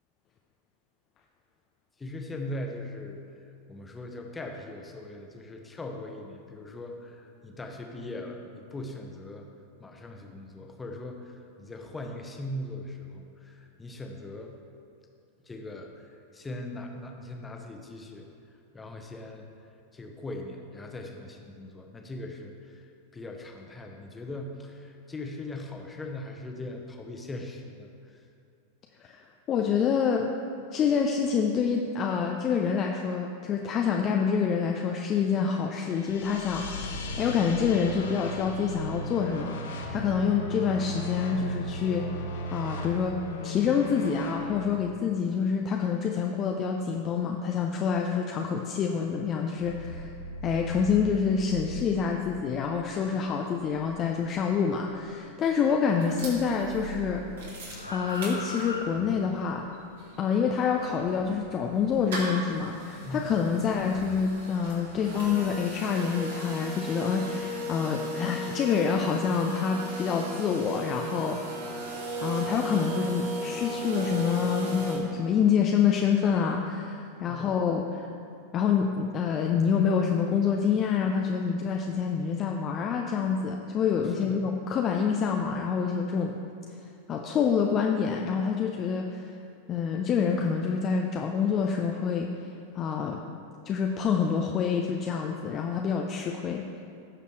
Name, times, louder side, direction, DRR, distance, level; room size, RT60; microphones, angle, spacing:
voice 1, 2.0-9.5 9.8-14.6 15.4-19.5 19.9-22.8 23.1-28.3 63.0-63.3 77.3-77.6 84.0-84.5, left 1 dB, 15° left, 3 dB, 1.1 m, -40 dB
voice 2, 29.5-30.3 30.7-42.1 42.5-43.2 43.4-50.1 50.4-57.2 57.9-59.6 60.2-71.4 71.9-78.1 78.5-86.4 87.1-89.3 89.7-92.3 92.7-93.2 93.7-96.6, left 6 dB, 30° left, 2 dB, 0.6 m, -27 dB
sound 1, 35.8-44.7, left 1 dB, 60° left, 1.1 m, -36 dB
sound 2, 49.5-55.9 56.1-59.6 61.0-62.2 62.9-65.5, equal, 85° left, 0.8 m, -43 dB
sound 3, 56.0-59.0 59.4-59.5 59.6-75.0, right 1 dB, 60° right, 2.5 m, -36 dB
15.5 x 6.7 x 3.2 m, 2.5 s
figure-of-eight pair, 90°, 0 cm